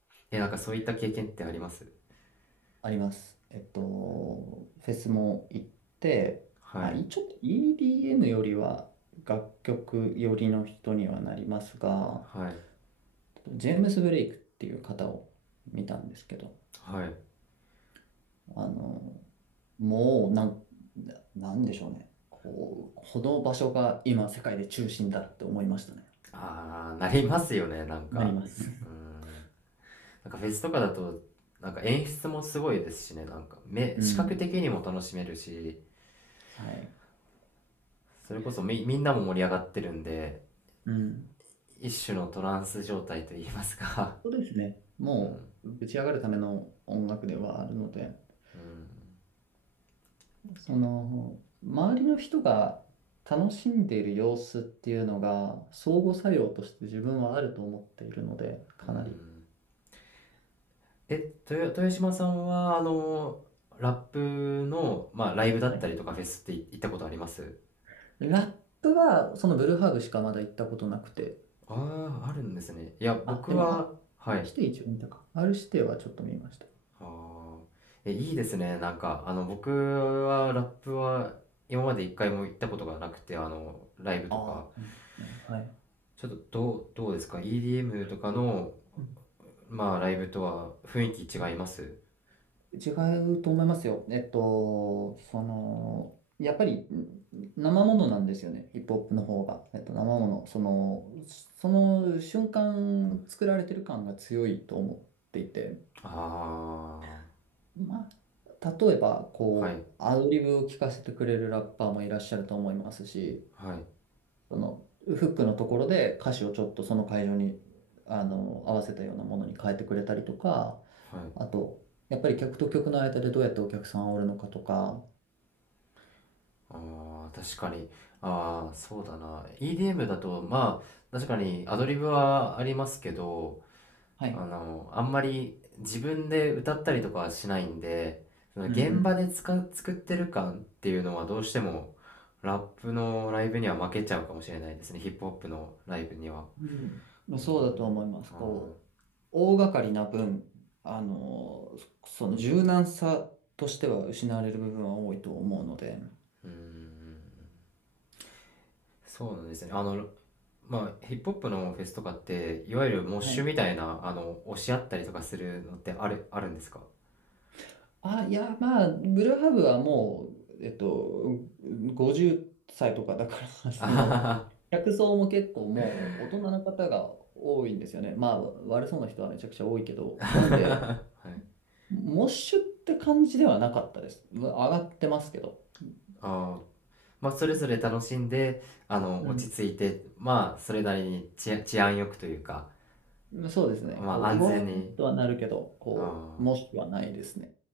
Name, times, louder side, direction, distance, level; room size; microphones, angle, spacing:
voice 1, 0.3-1.8 6.7-7.0 12.3-12.5 16.8-17.1 26.3-28.3 28.8-29.4 29.8-31.1 31.6-35.7 36.3-36.8 38.2-40.3 41.8-44.1 48.5-48.9 58.8-59.4 59.9-60.3 61.1-61.2 61.5-63.3 63.7-67.5 71.7-73.9 74.2-74.5 77.0-81.3 81.7-83.7 84.0-85.5 86.2-88.7 88.9-89.0 89.4-91.9 106.0-107.2 109.6-109.8 113.6-113.8 121.1-121.3 126.7-133.9 134.3-138.1 138.6-146.8 147.4-147.5 148.3-148.7 156.4-157.2 158.2-158.5 159.0-160.0 160.7-166.8 173.8-174.4 175.8-176.4 180.2-180.9 181.2-181.4 186.2-186.6 187.2-192.6 194.0-194.9 196.0-196.4, equal, 5° left, 0.9 m, -32 dB
voice 2, 2.8-5.7 6.0-6.3 6.8-8.8 9.3-12.2 12.5-12.6 13.4-14.3 14.6-15.2 15.7-16.5 18.5-19.1 19.8-20.6 21.0-22.0 22.4-25.8 28.1-28.9 29.2-29.4 34.0-34.3 36.6-36.9 40.9-41.2 44.2-45.4 45.6-48.1 50.4-52.7 53.3-59.2 65.7-65.8 67.9-68.5 68.8-71.3 73.5-73.8 74.6-76.5 84.3-84.9 85.2-85.7 89.0-89.1 91.4-91.5 92.7-96.1 96.4-105.0 105.3-105.8 107.0-107.2 107.8-108.1 108.6-109.7 110.0-113.4 114.5-114.8 115.1-117.6 118.1-120.8 121.4-121.7 122.1-125.0 134.2-134.4 138.7-139.1 146.6-147.0 147.3-148.7 149.3-150.4 150.8-153.3 153.6-156.1 163.2-163.4 167.5-167.7 168.0-172.4 172.8-174.1 174.7-180.8 181.9-185.5 185.8-186.0 189.2-189.5 193.3-196.1 196.4-197.5, right 7 dB, 85° right, 0.6 m, -29 dB
4.1 x 2.7 x 2.9 m
wide cardioid pair, 120°, 30 cm